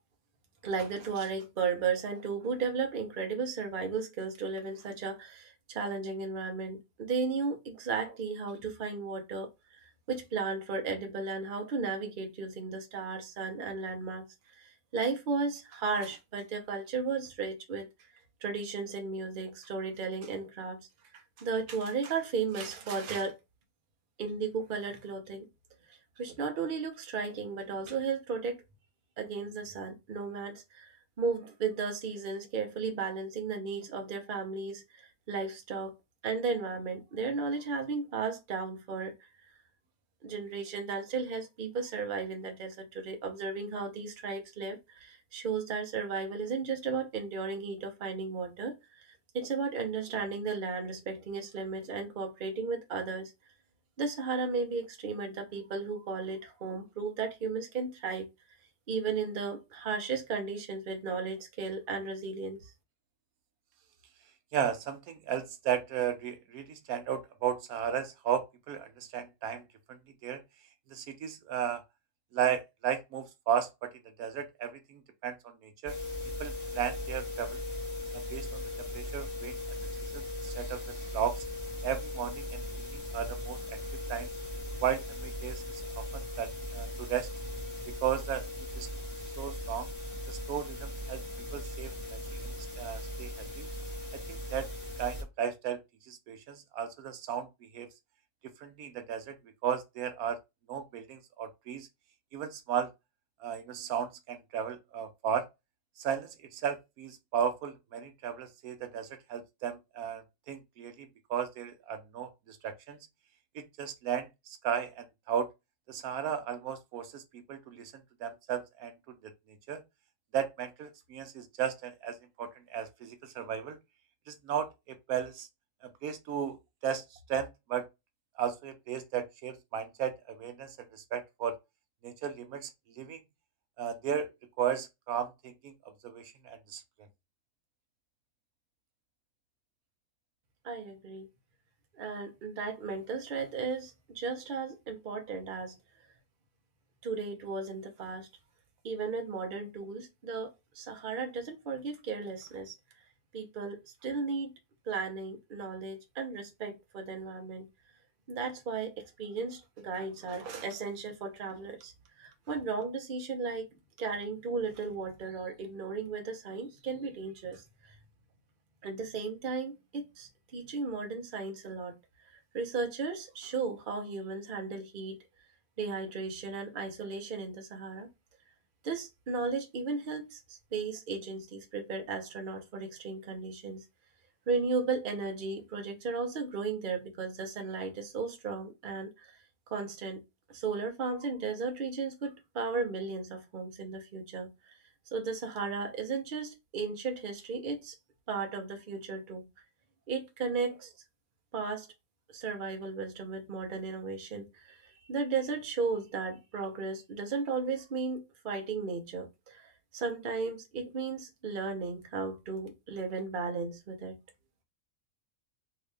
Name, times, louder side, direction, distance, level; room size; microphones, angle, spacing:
voice 1, 0.6-14.2 14.6-17.9 18.4-20.9 21.4-23.3 24.2-25.5 26.2-28.6 29.2-35.9 36.2-39.1 40.2-49.1 49.3-53.3 54.0-58.3 58.9-62.7 140.6-141.2 141.9-145.7 147.0-148.3 148.8-152.7 153.3-154.5 154.9-157.7 158.3-161.9 162.2-163.7 164.0-167.6 168.8-172.0 172.5-175.2 175.8-178.1 178.8-183.8 184.5-189.3 189.7-190.2 190.5-194.5 195.1-198.0 198.3-199.5 200.1-200.9 201.5-201.9 202.3-204.8 205.1-214.2, right 4 dB, 45° right, 0.8 m, -35 dB
voice 2, 64.5-70.4 70.9-71.8 72.3-76.0 76.4-77.6 78.1-79.6 80.0-80.8 81.1-81.4 81.8-83.8 84.1-84.3 84.8-87.3 87.9-88.4 88.7-88.9 89.4-89.9 90.3-91.2 91.5-93.7 94.1-94.7 95.0-97.5 97.7-97.9 98.6-99.4 99.6-100.4 100.7-101.9 102.3-102.9 103.4-105.5 106.0-113.0 113.5-115.5 115.9-117.9 118.2-119.3 119.7-119.8 120.3-123.8 124.3-125.5 125.8-126.6 126.8-127.0 127.3-127.9 128.4-131.6 132.0-133.2 133.8-134.3 134.6-135.7 136.0-136.8, right 8 dB, 80° right, 1.1 m, -35 dB
sound 1, 75.9-95.2, left 1 dB, 5° left, 1.4 m, -38 dB
2.9 x 2.8 x 3.3 m
omnidirectional pair, 1.6 m